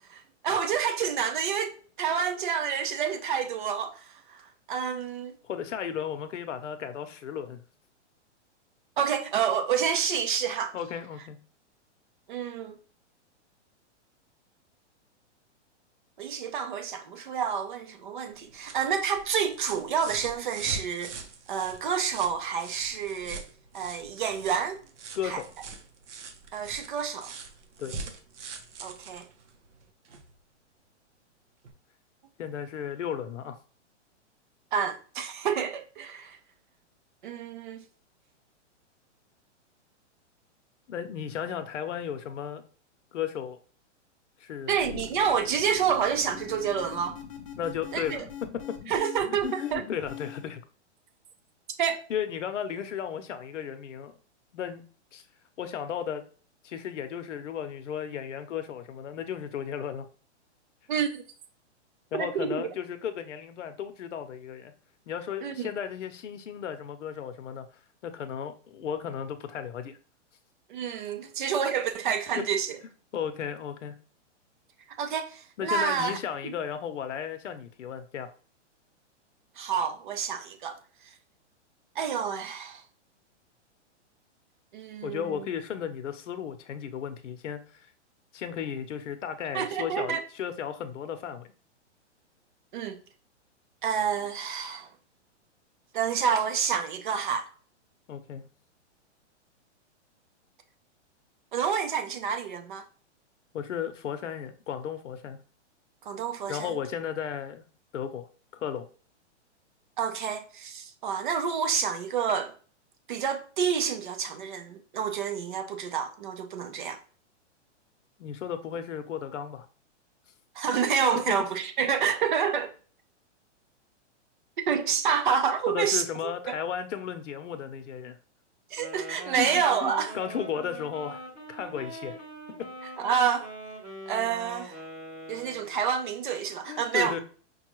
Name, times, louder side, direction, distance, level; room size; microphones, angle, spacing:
voice 1, 0.1-5.3 9.0-10.7 12.3-12.8 16.2-21.1 21.5-23.4 23.7-24.8 25.2-25.4 26.5-27.3 28.8-29.3 34.7-36.4 37.2-37.8 44.7-47.2 47.9-48.3 48.9-49.8 51.8-52.0 60.9-61.2 62.1-62.7 65.4-65.7 70.7-72.8 75.0-76.2 76.4-76.5 79.6-80.8 81.0-81.1 82.0-82.8 84.7-85.5 89.5-90.2 92.7-93.0 93.8-94.9 95.9-97.5 101.5-102.9 106.0-106.7 110.0-112.5 113.1-117.0 120.6-122.7 124.7-126.0 126.5-126.6 128.7-130.1 133.0-133.5 134.1-134.8 135.3-137.2, right 7 dB, 45° right, 0.5 m, -28 dB
voice 2, 5.4-7.6 10.7-11.4 25.1-25.5 27.8-28.0 32.4-33.6 40.9-42.6 43.1-43.6 44.4-44.8 47.6-48.2 48.7-48.8 49.4-50.6 52.1-54.1 54.5-54.8 55.1-55.2 55.6-56.2 56.6-60.1 62.1-64.7 65.1-67.7 68.0-70.0 72.4-72.5 73.1-73.9 75.6-78.3 85.0-87.9 88.3-91.5 98.1-98.5 103.5-105.4 106.4-107.6 107.9-108.3 108.5-108.9 118.2-119.7 125.7-128.2 129.4-131.2 131.5-132.2 132.6-132.7 136.7-137.2, left 8 dB, 85° left, 0.8 m, -34 dB
sound 1, 18.3-30.3 31.6-31.7, right 4 dB, 80° right, 0.8 m, -43 dB
sound 2, 44.7-50.5, left 8 dB, 30° left, 0.4 m, -42 dB
Wind instrument woodwind instrument, 128.7-135.9, right 1 dB, 10° right, 1.0 m, -43 dB
5.3 x 2.3 x 3.0 m
hypercardioid pair, 160°, 35 cm